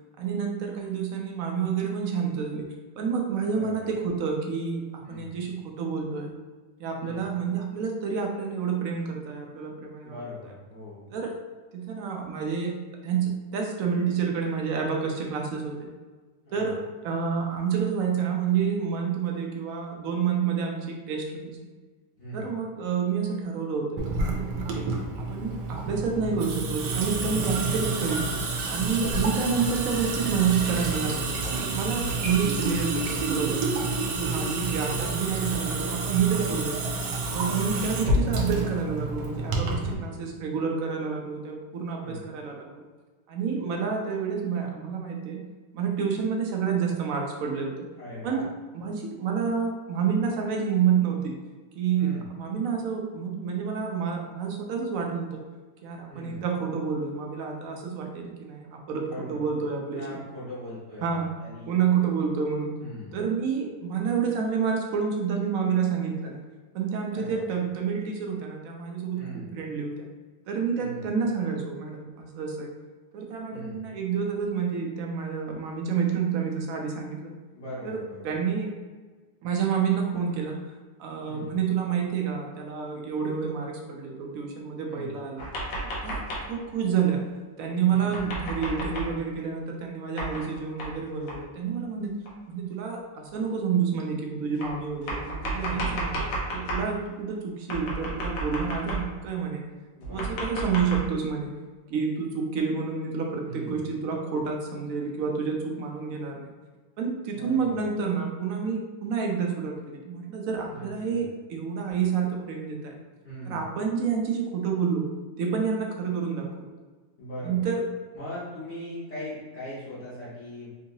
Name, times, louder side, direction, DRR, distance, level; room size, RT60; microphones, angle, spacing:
voice 1, 0.2-2.6 3.0-6.3 6.8-10.3 11.1-11.3 11.7-12.8 13.0-15.9 16.5-16.8 17.0-21.5 22.3-24.9 25.3-28.2 28.7-31.3 31.6-33.6 34.2-36.8 37.3-42.8 43.3-45.4 45.7-47.8 48.2-48.5 48.7-51.4 51.7-55.4 55.8-60.0 61.0-61.3 61.7-62.8 63.1-66.4 66.7-70.1 70.5-72.7 73.1-77.3 77.8-78.0 78.2-78.7 79.4-80.6 81.0-85.4 86.0-87.2 87.6-92.1 92.5-99.6 100.1-101.5 101.9-106.5 107.0-113.0 113.4-115.1 115.4-116.7 117.4-117.8, right 6 dB, 70° right, 1 dB, 0.8 m, -29 dB
voice 2, 3.5-3.9 5.0-5.5 7.0-7.4 10.0-11.1 16.4-16.8 22.1-22.5 28.9-29.4 31.9-32.3 37.3-37.8 39.8-40.2 42.0-42.3 48.0-48.5 51.9-52.3 56.1-56.5 59.0-59.4 59.9-61.7 62.8-63.2 67.1-67.4 69.2-69.6 70.8-71.1 73.5-73.9 77.5-78.4 81.2-81.6 84.9-85.2 87.9-88.3 95.6-96.1 100.0-100.9 103.4-103.9 107.3-107.9 110.7-111.3 113.2-113.7 117.2-117.7 118.1-120.7, equal, 50° left, -11 dB, 1.2 m, -40 dB
Water tap faucet / Sink (filling or washing) / Drip, 24.0-39.9, right 2 dB, 90° right, 1.3 m, -29 dB
sound 1, 85.4-86.6 88.1-89.1 90.2-90.5 90.8-91.0 91.3-91.4 92.3-92.4 93.4-93.5 94.6-96.9 97.7-99.3 100.0-101.1, right 1 dB, 85° left, 1.3 m, -32 dB
3.6 x 2.7 x 2.7 m, 1.4 s
omnidirectional pair, 1.8 m